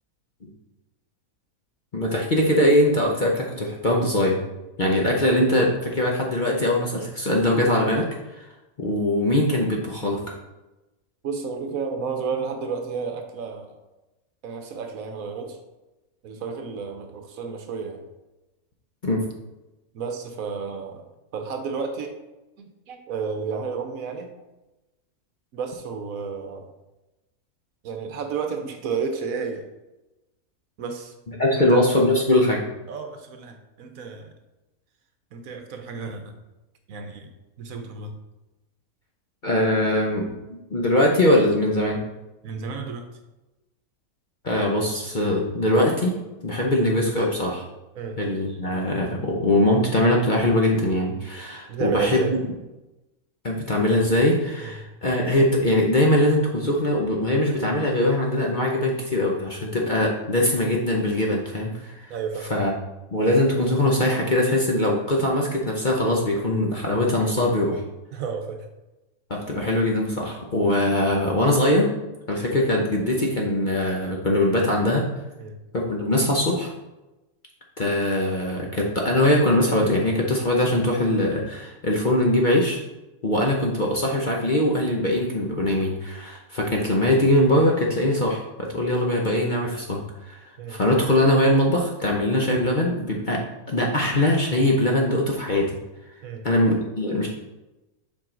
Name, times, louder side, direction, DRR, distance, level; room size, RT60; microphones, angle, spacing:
voice 1, 1.9-4.4 4.8-8.1 8.8-10.2 19.0-19.2 31.4-32.6 39.4-42.0 44.4-46.1 46.4-47.6 48.2-52.2 53.4-62.1 62.5-62.7 63.1-67.8 69.3-71.9 72.3-75.0 75.7-76.7 77.8-82.8 83.2-90.0 90.3-90.4 90.7-93.4 93.7-95.7 96.4-97.3, left 1 dB, 40° left, -2 dB, 0.8 m, -22 dB
voice 2, 11.2-13.7 14.4-15.6 16.2-18.0 19.9-21.0 21.3-22.2 22.6-24.3 25.5-26.7 27.8-29.6 30.8-31.1 31.5-31.8 32.9-34.3 35.3-36.3 36.9-37.3 37.6-38.1 42.4-43.1 47.9-48.2 51.7-52.4 54.6-54.7 62.1-62.5 68.1-68.7 75.4-75.6 90.6-90.8 96.2-96.5, right 5 dB, 65° right, 5 dB, 1.1 m, -31 dB
7.5 x 4.8 x 3.8 m, 1.0 s
omnidirectional pair, 1.6 m